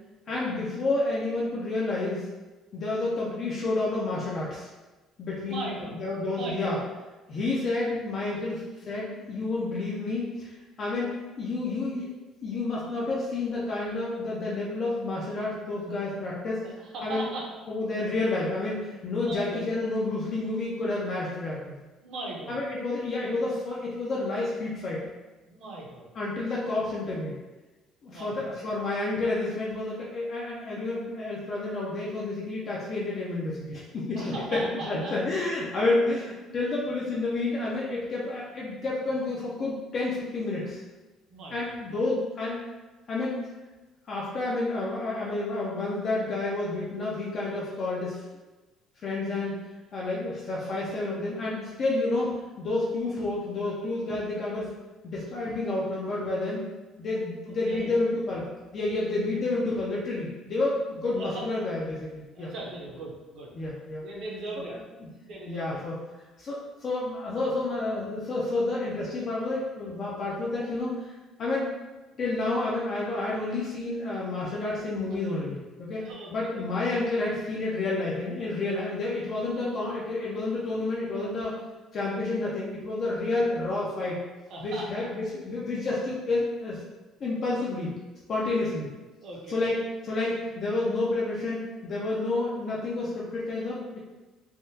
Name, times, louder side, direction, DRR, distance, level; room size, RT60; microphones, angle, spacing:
voice 1, 0.3-2.3 2.7-4.7 5.2-5.6 5.9-6.8 7.3-12.1 12.4-16.6 17.0-17.3 17.7-21.8 22.5-25.1 26.1-27.4 28.0-40.8 41.5-42.6 43.1-43.4 44.1-48.2 49.0-49.6 49.9-54.7 55.0-56.6 57.0-58.5 58.7-62.5 63.5-64.0 64.7-64.8 65.5-65.9 66.4-71.1 71.4-71.7 72.2-76.0 76.3-81.6 81.9-84.2 84.6-86.8 87.2-88.0 88.3-88.9 89.5-94.0, left 2 dB, 35° left, -5 dB, 0.4 m, -30 dB
voice 2, 5.5-6.0 6.3-6.8 7.3-7.4 16.6-17.5 19.2-19.7 22.0-22.6 25.5-26.1 28.1-28.6 34.1-35.1 41.3-41.7 57.5-57.9 61.1-61.5 62.3-63.5 64.0-64.8 65.2-65.8 74.9-75.2 76.0-76.7 84.5-85.0 88.4-88.6 89.2-89.7, right 2 dB, 55° right, -2 dB, 0.7 m, -38 dB
3.5 x 2.2 x 2.7 m, 1.2 s
cardioid pair, 165°, 0 cm